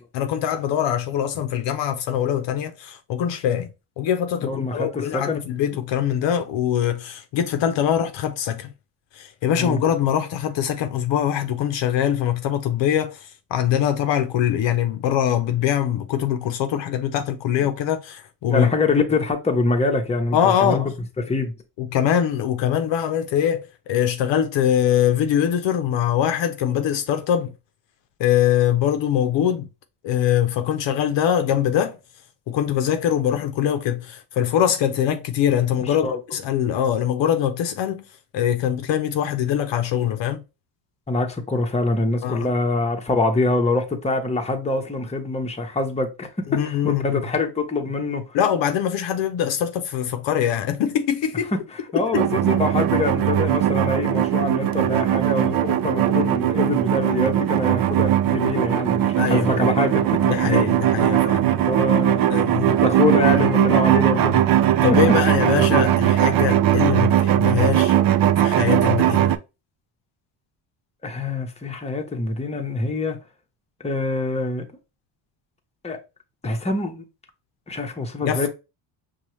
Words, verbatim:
انا كنت قاعد بدور على شغل اصلا في الجامعه في سنه اولى وثانيه، وما كنتش لاقي. وجه فتره اول ما الكليه خدت وكلنا قعدنا في السكن. البيت والكلام من ده، وجيت في ثالثه بقى رحت خدت سكن. يا باشا مم. مجرد ما رحت اخدت سكن اسبوع واحد، وكنت شغال في مكتبه طبيه عندنا تبع الكل، يعني بره بتبيع كتب الكورسات والحاجات بتاعت الكليه وكده. يعني حاجة ريليتد حتى بمجالك، يعني اه انت كمان اه بتستفيد. وكمان وكمان بقى عملت ايه، آه، اشتغلت آه، فيديو اديتور مع واحد كان بادئ ستارت اب، آه، برضو موجود. آه، فكنت شغال ده جنب ده، وكنت بذاكر وبروح الكلية وكده. فالفرص كانت هناك كتيرة، انت ما مجرد ما شاء الله. بتسأل اه لما مجرد ما بتسأل آه، كان بتلاقي مية واحد يدلك على شغل، فاهم؟ انا عكس الكورة فعلا، الناس اه كلها عارفة بعضيها، ولو رحت تعمل لحد اصلا خدمة مش هيحاسبك. م- وانت م- م. هتتحرج تطلب منه. لا، وبعدين ما فيش حد بيبدأ ستارت اب في في القرية يعني. اه بس مثلا لو حد بيبتدي مثلا اي مشروع على النت ولا اي حاجة، وانت مطلوب من الايديت بتاع الفيديوهات وكده، ياخدها من ايدينا، يعني مش ايوه هيحاسبك على ايوه، حاجة. ده حقيقي ده حقيقي فعلا. آه، اخونا يعني بنتكلم عليه برضه. طب ايه بقى يا باشا الحاجة اللي ما بتحبهاش في حياة المدينة؟ آه، في حياة المدينة ان هي آه، آه، تحسها م- مش عارف اوصفها جف. ازاي.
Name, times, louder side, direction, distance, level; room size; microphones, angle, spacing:
voice 1, 0.1-3.7 4.0-8.7 9.1-18.7 20.3-20.9 21.8-27.5 28.2-29.7 30.0-32.0 32.5-38.0 38.3-40.4 42.2-42.5 46.5-47.2 48.3-51.5 51.9-52.3 59.2-59.7 60.2-61.5 62.3-62.8 64.1-64.2 64.8-68.0 68.4-69.3 78.2-78.5, left 10 dB, 65° left, 0.7 m, -23 dB
voice 2, 4.4-5.4 9.5-9.8 18.5-20.9 21.2-21.5 35.8-36.2 41.1-48.3 51.9-60.7 61.5-62.3 62.7-64.6 71.0-73.2 73.8-74.7 75.8-76.0 76.4-77.0 77.7-78.5, left 3 dB, 15° left, 0.8 m, -24 dB
sound 1, 52.1-69.4, right 12 dB, 50° right, 0.5 m, -19 dB
5.4 x 2.3 x 3.1 m
cardioid pair, 90°, 48 cm